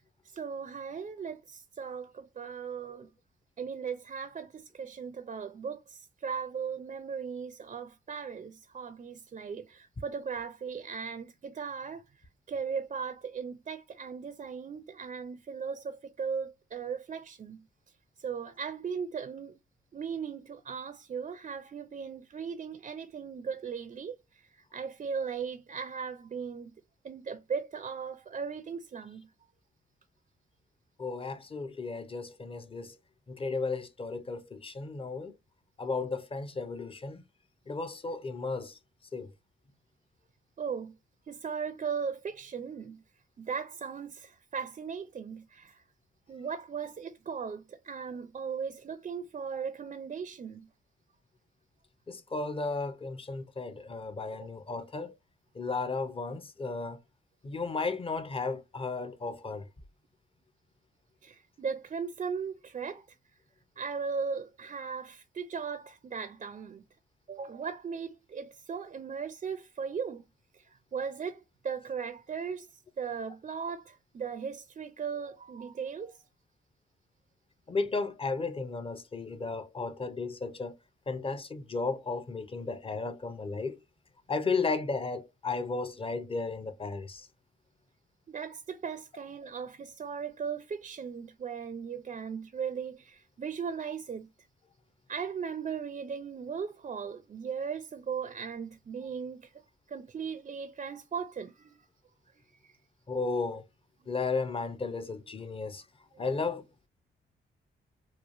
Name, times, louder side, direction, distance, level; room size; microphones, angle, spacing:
voice 1, 0.2-3.1 3.6-12.0 12.5-17.6 18.2-19.6 19.9-26.7 27.0-29.3 40.6-40.9 41.3-43.0 43.4-45.8 46.3-50.7 61.2-63.1 63.8-66.8 67.3-70.2 70.5-72.7 73.0-76.2 88.3-94.3 95.1-99.5 99.9-101.9 102.6-102.8, right 6 dB, 35° right, 0.4 m, -37 dB
voice 2, 31.0-33.0 33.3-35.3 35.8-37.2 37.7-38.8 39.1-39.3 52.1-55.1 55.5-57.0 57.4-59.7 77.7-80.7 81.1-83.8 84.3-87.3 103.1-103.6 104.1-105.8 106.2-106.7, left 4 dB, 25° left, 0.6 m, -34 dB
2.9 x 2.3 x 2.5 m
cardioid pair, 60°, 21 cm